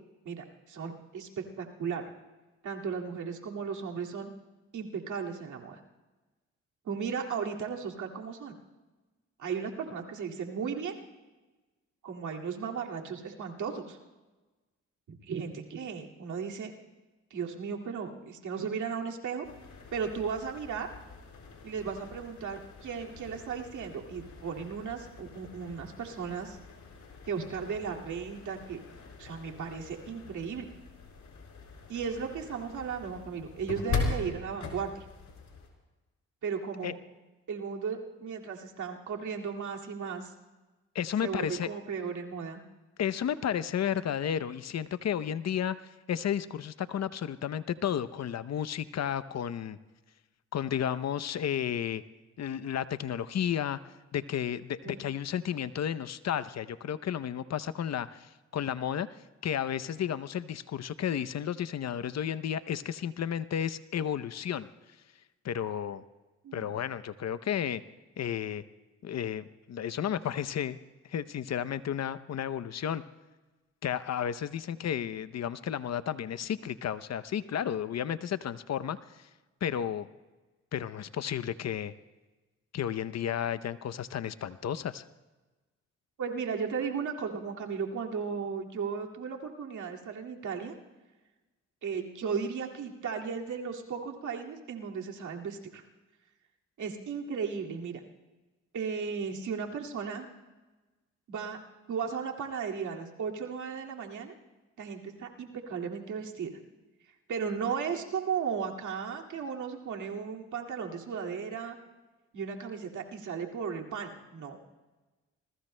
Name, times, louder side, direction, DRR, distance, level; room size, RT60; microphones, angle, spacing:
voice 1, 0.2-2.0 2.6-4.3 4.7-5.8 6.8-8.5 9.4-11.0 12.0-14.0 15.1-16.7 17.3-19.5 19.9-20.9 21.6-26.6 27.3-28.8 29.2-30.7 31.9-35.1 36.4-37.0 37.5-40.3 41.2-42.6 54.8-55.0 66.4-66.7 86.2-90.7 91.8-95.8 96.8-98.0 98.7-100.3 101.3-101.6 101.9-104.4 104.8-106.5 107.3-111.8 112.3-114.6, right 6 dB, 75° right, 1 dB, 2.3 m, -35 dB
sound 1, 19.4-35.7, left 4 dB, 75° left, 4.4 m, -41 dB
voice 2, 40.9-41.7 43.0-45.8 46.1-49.8 50.5-52.0 52.4-53.8 54.1-64.7 65.4-66.0 66.5-67.8 68.2-68.6 69.0-70.8 71.1-73.0 73.8-79.3 79.6-80.1 80.7-81.9 82.7-85.0, left 9 dB, 60° left, 15 dB, 0.7 m, -32 dB
28.5 x 21.0 x 2.2 m, 1.2 s
cardioid pair, 60°, 30 cm